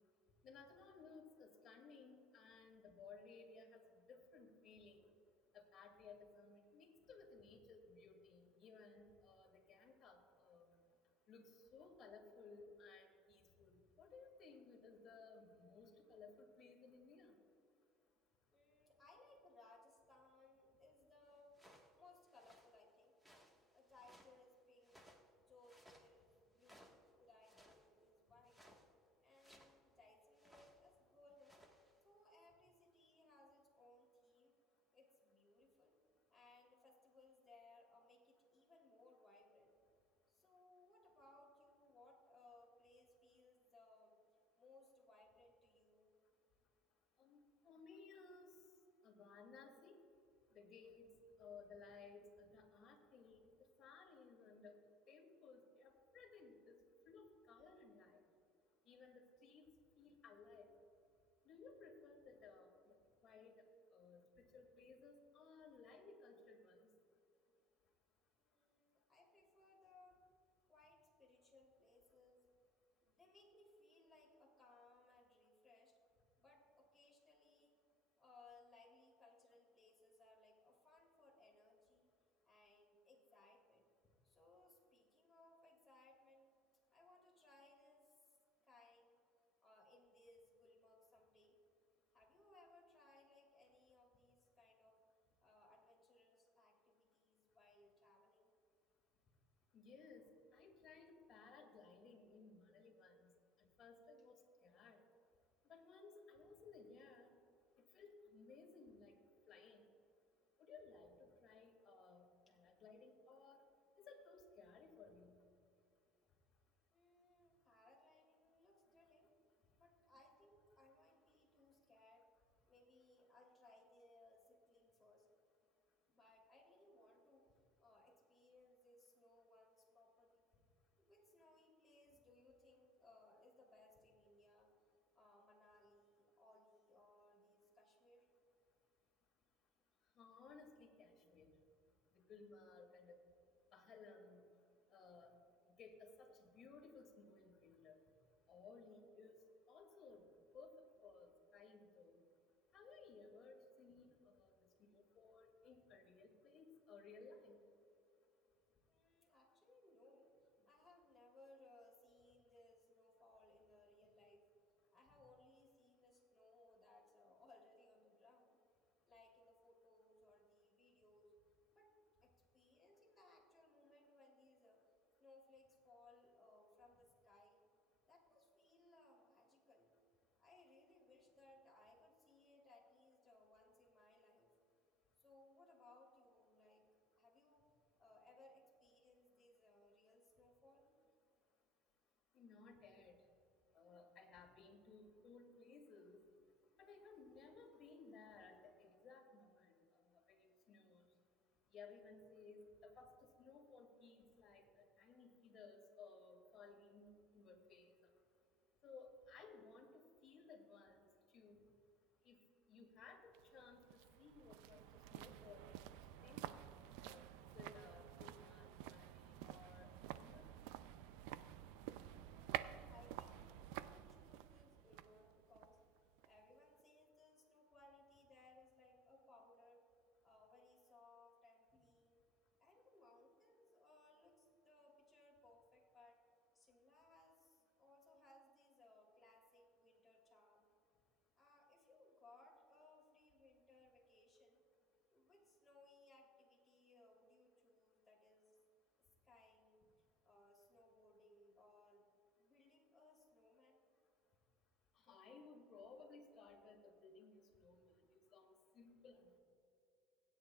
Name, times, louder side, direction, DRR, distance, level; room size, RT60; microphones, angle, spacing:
voice 1, 0.4-5.1 5.5-10.7 11.3-17.4 47.2-48.5 49.0-50.0 50.5-53.4 53.8-54.8 55.1-56.8 57.0-58.2 58.9-59.7 60.0-60.8 61.4-63.7 63.9-66.9 99.7-103.3 103.6-105.0 105.7-107.3 107.8-109.2 109.5-109.9 110.6-113.6 114.0-115.4 140.2-141.5 142.1-143.2 143.7-144.4 144.9-145.3 145.7-148.0 148.5-149.4 149.7-150.3 150.5-152.2 152.7-157.6 192.3-193.2 193.7-196.2 196.7-201.1 201.7-208.1 208.8-211.1 211.3-211.6 212.2-212.4 212.7-216.6 216.8-220.5 254.9-258.0 258.3-259.4, left 4 dB, 45° left, 1 dB, 2.3 m, -61 dB
voice 2, 18.5-21.5 21.9-23.2 23.7-25.0 25.3-28.7 29.2-31.6 32.0-34.5 34.9-35.9 36.3-39.7 40.3-44.2 44.6-46.1 68.4-70.2 70.7-72.4 73.0-76.0 76.4-77.7 78.2-82.1 82.5-83.9 84.2-86.5 86.9-88.1 88.6-89.2 89.6-91.6 92.1-95.0 95.4-98.5 116.9-119.4 119.7-122.3 122.7-125.3 126.1-127.5 127.8-130.5 131.0-134.7 135.1-138.3 158.9-160.3 160.6-164.5 164.9-168.6 169.1-171.3 171.7-171.9 172.2-174.8 175.2-177.6 178.0-179.9 180.4-184.5 185.2-186.9 187.2-187.7 188.0-190.9 222.1-225.8 226.2-229.8 230.2-232.2 232.6-236.2 236.5-240.7 241.4-244.6 245.1-248.6 249.2-249.8 250.2-252.1 252.3-253.8, left 2 dB, 15° left, -4 dB, 3.2 m, -67 dB
sound 1, 21.5-21.9 22.3-22.7 23.2-24.4 24.8-25.3 25.6-26.1 26.6-27.1 27.4-27.9 28.5-28.9 29.3-29.8 30.4-30.8 31.3-32.0, equal, 5° right, 1.5 m, -66 dB
sound 2, 213.3-226.5 226.8-226.9, right 13 dB, 80° right, 0.4 m, -51 dB
24.5 x 9.1 x 2.4 m, 2.5 s
supercardioid pair, 120°, 0 cm